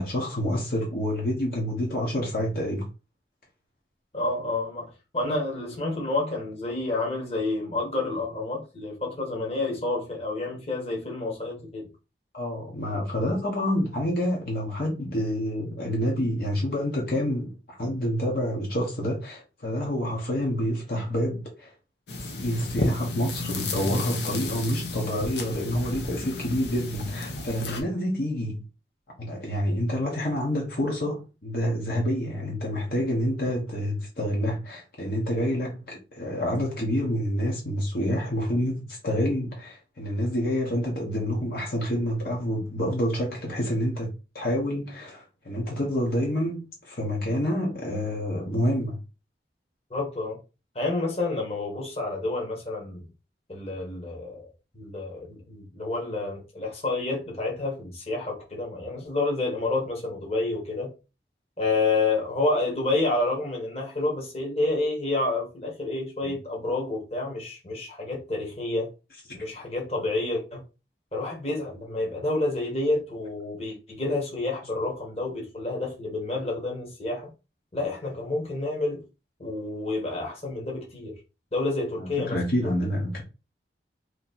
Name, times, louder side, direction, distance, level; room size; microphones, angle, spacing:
voice 1, 0.0-2.9 12.3-21.7 22.2-28.6 29.2-44.1 44.3-49.0 66.2-66.3 82.0-83.2, equal, 55° left, 1.2 m, -28 dB
voice 2, 4.1-11.9 49.9-50.4 50.7-53.0 53.5-60.9 61.6-68.9 69.3-70.6 71.1-77.3 77.7-79.0 79.4-81.1 81.5-82.4, left 2 dB, 35° left, 1.4 m, -29 dB
sound 1, 22.1-27.8, left 2 dB, 85° left, 1.0 m, -32 dB
3.2 x 2.9 x 4.1 m
head